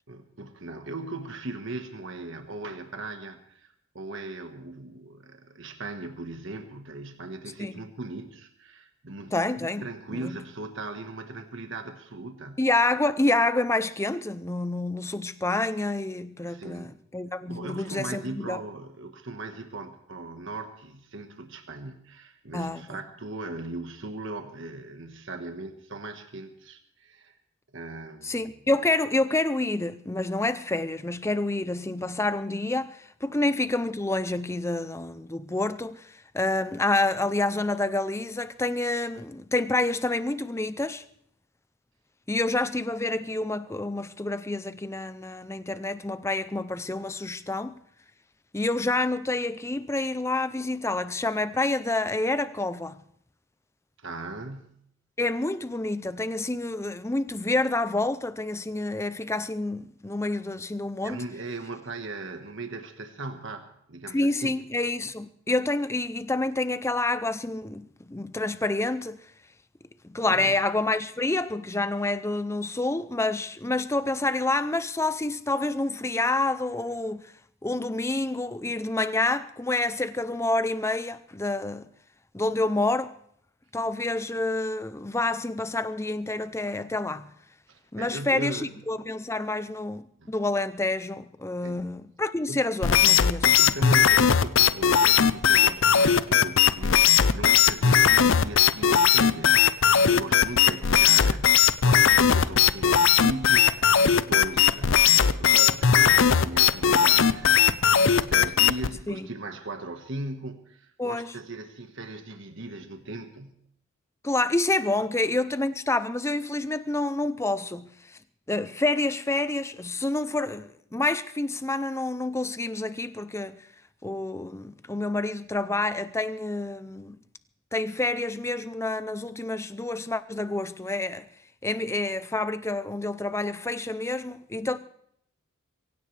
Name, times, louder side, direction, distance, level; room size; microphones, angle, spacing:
voice 1, 0.1-12.6 16.5-17.0 17.5-27.4 27.7-28.6 54.0-54.8 61.0-64.6 70.3-70.6 87.7-88.8 90.2-90.3 91.6-91.8 92.5-92.7 93.4-107.8 108.1-113.6, right 2 dB, 60° right, 1.4 m, -38 dB
voice 2, 9.3-9.8 10.1-10.3 12.6-18.6 22.5-22.8 28.2-41.0 42.3-47.8 48.5-53.0 55.2-61.2 64.1-69.2 70.0-77.2 77.6-81.9 82.3-83.1 83.7-87.3 87.9-93.5 109.1-109.3 111.0-111.3 114.2-118.2 118.5-123.6 124.0-127.2 127.7-131.3 131.6-134.8, left 2 dB, 15° left, 0.5 m, -28 dB
sound 1, 92.8-108.9, left 8 dB, 60° left, 0.6 m, -19 dB
23.5 x 16.5 x 3.3 m
head